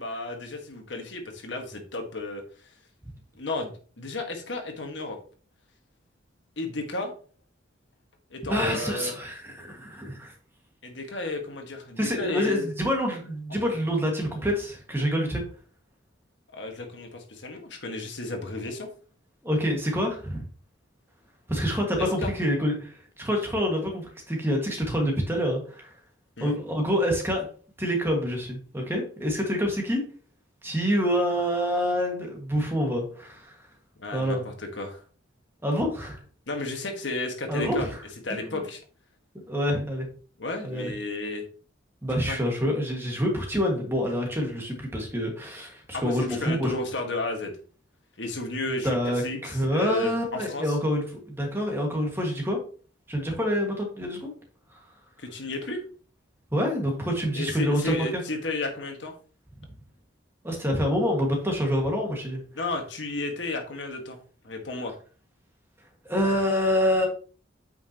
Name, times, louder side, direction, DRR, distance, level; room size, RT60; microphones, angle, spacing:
voice 1, 0.0-2.4 3.4-5.2 6.6-7.1 8.3-9.2 10.8-12.7 13.6-13.8 16.5-18.9 22.0-22.3 26.4-26.5 34.0-35.0 36.5-37.9 38.2-38.8 40.4-41.4 42.3-42.4 45.9-47.5 48.2-50.8 55.2-55.8 57.3-59.1 62.5-64.2 64.4-64.9, left 2 dB, 70° left, 3 dB, 1.7 m, -33 dB
voice 2, 8.5-10.3 12.0-15.4 19.4-20.4 21.5-25.9 26.4-27.5 27.8-30.0 30.6-33.5 34.1-34.4 35.6-36.2 37.5-37.9 38.3-38.6 39.5-40.1 40.6-40.9 42.0-46.7 48.8-52.6 53.1-54.3 56.5-58.2 60.4-62.4 66.0-67.1, equal, 10° right, 1 dB, 1.8 m, -27 dB
9.0 x 5.8 x 2.9 m, 0.40 s
head